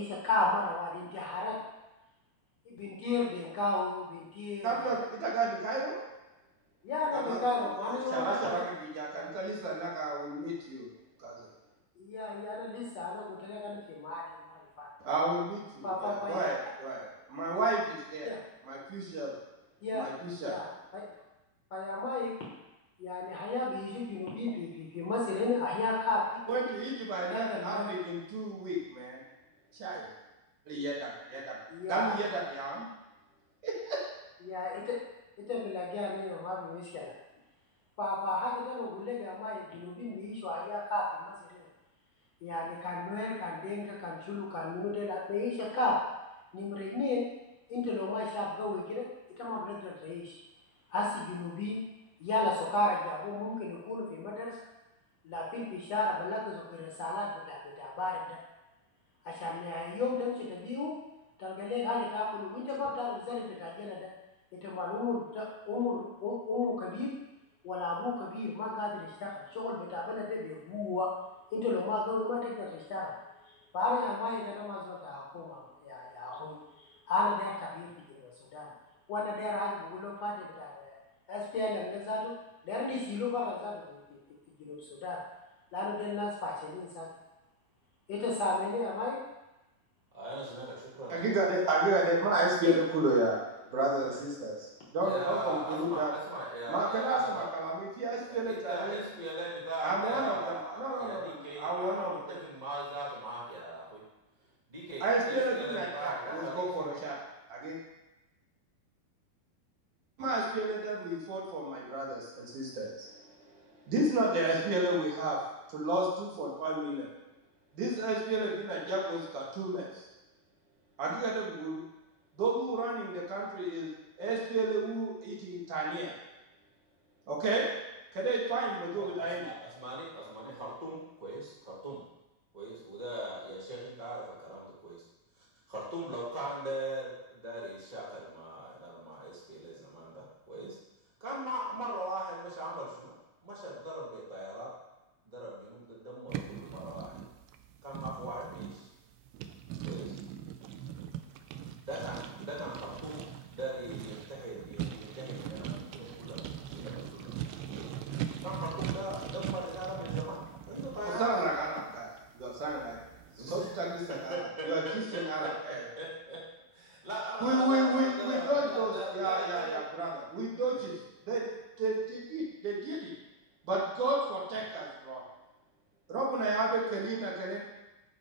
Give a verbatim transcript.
Saka mara wadi jaharat bintir bengkau bintir. Tapi kita gak bengkau? Ya gak bengkau. Cara-cara kebijakan kali sana kau meet you kaza. Iya iya ada list sana kuda kan kemari marifat. I will meet you. Right right. My wife is there. My future. My future. Payamai yani haya bishi binubi bibi masilin haya ka. When you eat by that and in two weeks man. Chai. Iya tak, iya tak. Kamu iya tak ya? Ya itu itu belajar ni orang Malaysia. Papa hak itu boleh gamai dinubi ni suaya kat masih. Ya ni kanduer kandeng ke kanculu kandu de la Malaysia kat. Ni mereka ni itu lomai siap gawe kira itu mau belajar reis. Asi dinubi ya la sokara jago mungkin ukun fi madras. Lapin bishara balak zukir salat benda benda barat. عشان يوم نمشي نبيه تلقى ليه هذه تاكل وانت ما بتعرف ازاي بتاكلها ده انت معلوم امر امه كبير ولا ابوه كبير ما قادر يشتغل شغل بتاعنا ده بيبوه انت لو ما قدر ما تقدر تشتغل فانا ما يقدر ما زود حكومه يا يا اخوي انا ده كبير في السودان وانا ده راح بقول له فاتي بتاع اس بي ال نزلوا ده دي سيلو بقى نزلوا في السودان لانه ده الناس فاشلين انسان itu sama ini apa? Ayah sudah cukup. Lagi ada, lagi ada mana S B L dulu ya, brothers and sisters. Don't don't dulu dah. Makanya sama kalau mesti S B L itu. S B L itu. I'm one of them. No no no. I'm one of them. Mazda tu mah ya. D K. S B L itu nak. Let's go for a chat again. My S B L that we fought for my brothers and sisters. This is not the S B L we have to lose two point five million. This S B L in Nigeria was cartoonless. Those who running the country is S B L who eating Tania. Okay? Can they find the good idea? Asmani, Asmani, Khartoum, Quest, Khartoum, Quest, Uda, Yashin Dar, Karam, Quest. Khartoum, Lokan, there is Shaka, my S B L is Amanda, Quest. Come not Marawa and Mashamal, Masha Darab, Tayara, Darab, the Demo, Marawa. Come up wide beach. Datang, datang Khartoum dari Tahir, Tahir dan Pulau. Come Khartoum dah, dah pada cara berjamaah. Usah nak anak kan, usah nak. So cakap sekarang, you are Christian Arab. We we we we don't those, yeah yeah yeah brother. We don't it. They they did it, they did it. But God protect us, bro. Rabbuna yabe kalina kale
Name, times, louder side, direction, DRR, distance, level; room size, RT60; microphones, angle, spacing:
voice 1, 0.0-1.6 2.7-5.0 6.8-8.6 9.2-9.3 12.0-14.9 15.8-16.5 18.2-18.4 19.8-20.1 20.4-21.1 21.7-22.3 23.0-26.6 27.3-27.9 31.7-32.2 34.4-35.0 35.4-37.1 38.0-41.7 42.4-46.0 46.5-47.3 47.7-49.1 49.4-50.4 50.9-51.8 52.2-54.6 55.2-58.4 59.2-61.0 61.4-64.1 64.6-67.1 67.6-71.1 71.5-73.1 73.7-77.9 78.1-78.7 79.1-81.0 81.3-82.3 82.6-84.2 84.6-85.2 85.7-87.1 88.1-89.2 92.6-92.7, left 3 dB, 60° left, -3 dB, 1.9 m, -34 dB
voice 2, 4.6-6.0 7.1-10.9 11.2-11.5 15.0-18.3 18.6-19.3 19.9-20.6 26.5-29.2 29.7-30.1 30.7-31.6 31.9-32.9 33.6-34.0 91.1-94.7 94.9-96.1 96.7-99.1 99.8-102.4 105.0-107.2 107.5-107.8 110.2-113.1 113.9-115.4 115.7-117.1 117.7-120.1 121.0-121.8 122.3-123.9 124.2-126.1 127.3-127.7 128.1-129.5 130.5-130.7 161.0-163.0 163.4-165.9 167.4-171.0 171.2-171.5 171.8-173.1 173.6-175.2 176.1-177.6, right 2 dB, 60° right, -4 dB, 3.3 m, -32 dB
voice 3, 90.1-91.3 94.0-94.2 95.0-97.5 98.3-104.0 104.7-106.9 129.0-132.0 132.5-135.0 135.7-140.8 141.2-143.1 143.4-144.7 145.3-147.2 147.8-148.9 149.8-150.1 151.8-156.4 156.7-157.3 157.7-157.8 158.4-161.3 163.4-163.7 164.3-164.7 165.1-165.5 165.9-166.4 166.7-169.8 170.6-170.7, right 1 dB, 30° right, -7 dB, 0.7 m, -40 dB
sound 1, 146.3-163.9, right 10 dB, 85° right, 2.4 m, -41 dB
11.0 x 5.5 x 4.7 m, 0.98 s
omnidirectional pair, 4.2 m